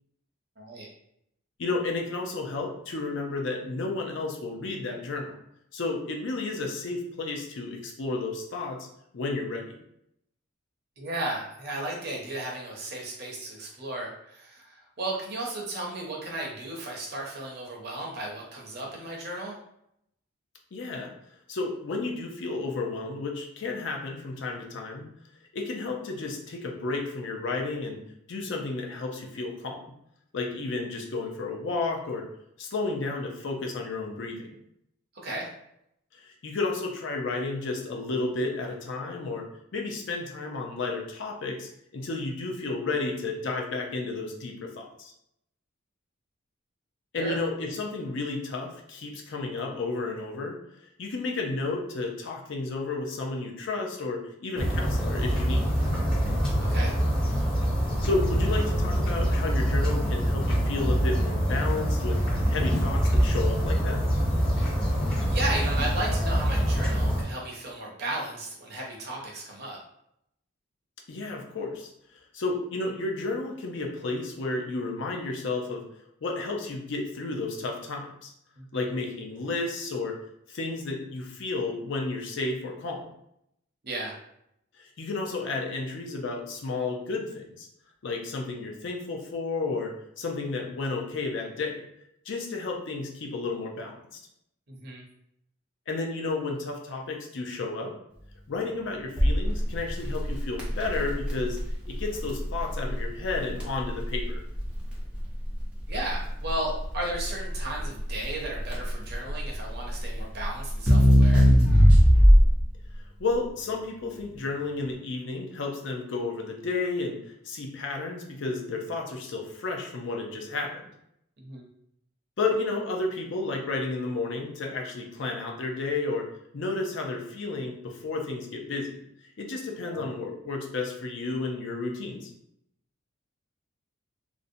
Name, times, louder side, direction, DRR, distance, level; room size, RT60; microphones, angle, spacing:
voice 1, 0.6-0.9 11.0-19.6 35.2-35.5 47.2-47.4 56.6-57.0 65.3-69.8 78.6-78.7 83.8-84.2 94.7-95.0 105.9-111.5 121.4-121.7 129.9-130.1, right 1 dB, 50° right, -2 dB, 0.6 m, -34 dB
voice 2, 1.6-5.3 5.7-8.9 9.1-9.8 20.7-21.1 21.5-25.1 25.5-28.0 28.3-29.8 30.3-32.2 32.6-34.6 36.1-39.5 39.7-45.1 47.1-50.6 51.0-55.6 58.0-62.2 62.5-64.0 71.1-71.9 72.3-75.8 76.2-78.3 78.7-80.2 80.5-83.1 84.8-87.7 88.0-91.8 92.3-94.2 95.9-97.9 98.5-101.6 101.9-104.4 113.2-120.8 122.4-126.3 126.5-129.0 129.4-132.3, left 3 dB, 60° left, 1 dB, 0.4 m, -32 dB
sound 1, 54.6-67.2, equal, 25° left, 0.7 m, -25 dB
Crackle, 99.2-112.7, equal, 5° right, 0.4 m, -21 dB
2.5 x 2.1 x 2.6 m, 0.76 s
head